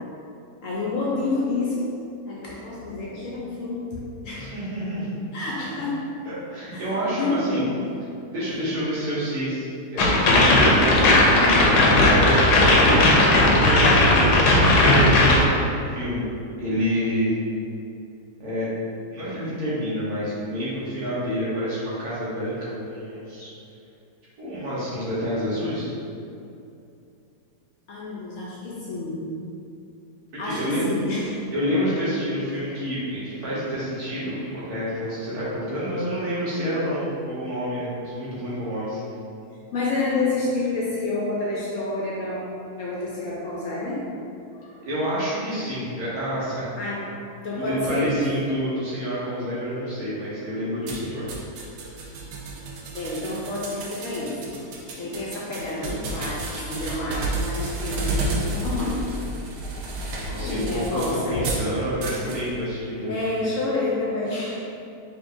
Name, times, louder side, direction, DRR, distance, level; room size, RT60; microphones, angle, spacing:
voice 1, 0.6-1.9 2.2-4.5 5.3-6.2 6.7-7.9 27.9-29.3 30.4-31.5 39.7-44.1 44.6-44.8 46.8-47.2 47.4-48.2 52.9-54.6 55.0-59.2 60.4-61.7 63.1-64.7, left 2 dB, 65° left, -5 dB, 0.8 m, -29 dB
voice 2, 4.3-5.1 6.2-7.6 8.3-9.7 9.9-12.8 13.4-15.6 15.9-16.2 16.6-17.3 18.4-18.7 19.1-23.5 24.4-25.9 30.4-30.8 31.5-39.0 44.8-46.7 47.5-51.3 60.2-63.1, equal, 70° right, -10 dB, 1.7 m, -28 dB
sound 1, 10.0-15.4, left 1 dB, 90° left, 1.2 m, -16 dB
sound 2, 50.9-61.7 62.0-62.4, right 2 dB, 90° right, 1.2 m, -31 dB
5.0 x 2.8 x 2.5 m, 2.6 s
omnidirectional pair, 1.7 m